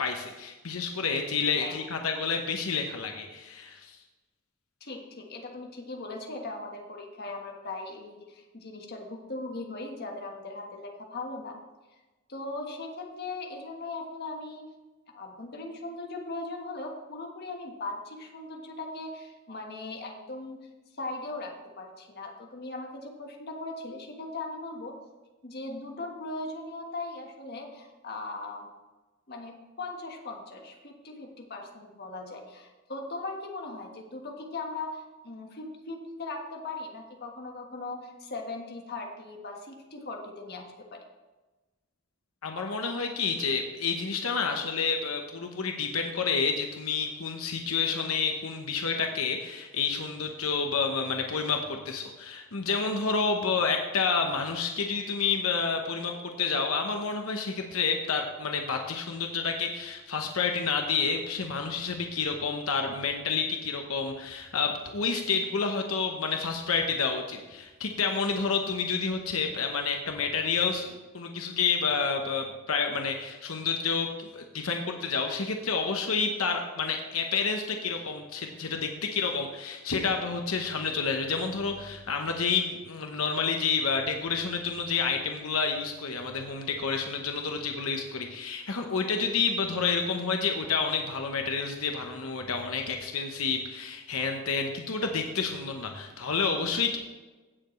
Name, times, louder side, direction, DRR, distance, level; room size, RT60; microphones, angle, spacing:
voice 1, 0.0-4.0 42.4-97.0, left 5 dB, 85° left, 3 dB, 1.0 m, -29 dB
voice 2, 4.8-11.6 12.3-14.7 15.1-20.7 21.0-25.0 25.4-28.7 29.3-41.0, left 2 dB, 50° left, 2 dB, 1.4 m, -39 dB
16.0 x 6.9 x 3.2 m, 1.2 s
head